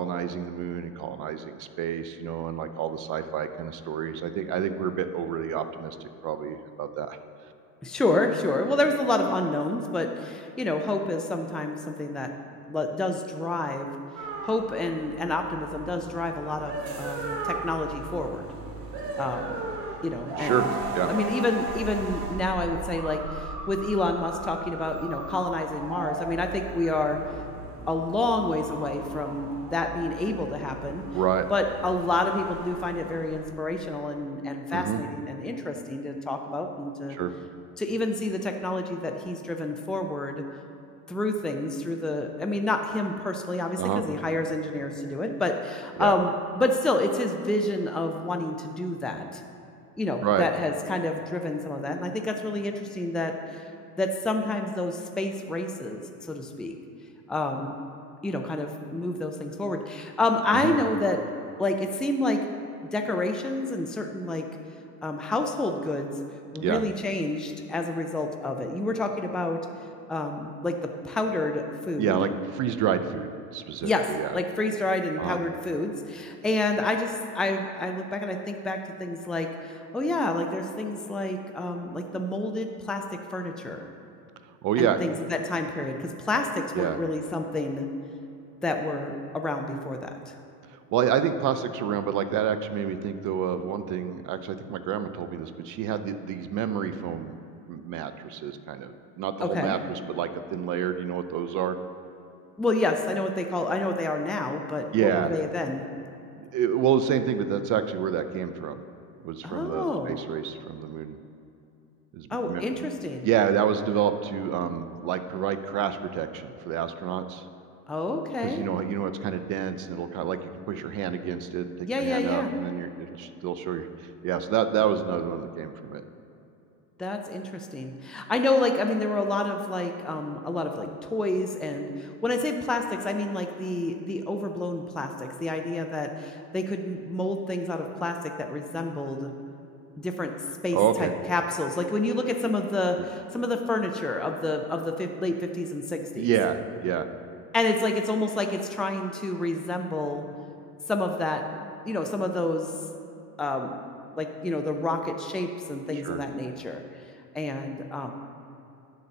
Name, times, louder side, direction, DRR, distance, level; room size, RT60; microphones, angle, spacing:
voice 1, 0.0-7.2 20.4-20.7 20.9-21.1 31.1-31.5 34.7-35.0 37.1-37.3 43.8-44.0 46.0-46.1 50.2-50.5 60.5-60.7 66.6-66.8 72.0-74.3 75.2-75.4 84.6-85.1 86.7-87.0 90.9-97.4 97.7-101.7 104.9-105.3 106.4-108.8 109.2-111.2 112.1-112.9 113.2-117.4 118.4-120.4 120.7-121.7 122.0-123.9 124.2-126.0 140.7-141.1 146.1-147.1 155.9-156.2, right 9 dB, 40° right, 11 dB, 0.6 m, -28 dB
voice 2, 7.8-12.3 12.7-13.9 14.4-18.5 19.2-19.6 20.0-20.7 21.1-27.2 27.9-31.0 31.5-37.2 37.8-40.4 41.1-49.4 50.0-53.7 54.0-56.0 56.3-56.7 57.3-57.7 58.2-61.2 61.6-62.4 62.9-64.4 65.0-66.1 66.5-69.6 70.1-72.3 73.8-74.0 74.3-83.0 83.3-83.9 84.8-87.9 88.6-90.3 99.4-99.8 102.6-105.9 109.4-110.1 112.3-113.3 117.9-118.6 121.8-122.5 127.0-139.3 140.0-140.3 140.6-146.3 147.5-150.2 150.9-151.4 151.8-152.7 153.4-153.8 154.2-156.8 157.3-158.1, left 2 dB, ahead, 4 dB, 0.5 m, -29 dB
sound 1, 14.2-33.5, right 3 dB, 75° right, 1.5 m, -36 dB
10.5 x 4.1 x 6.7 m, 2.7 s
hypercardioid pair, 85°, 48 cm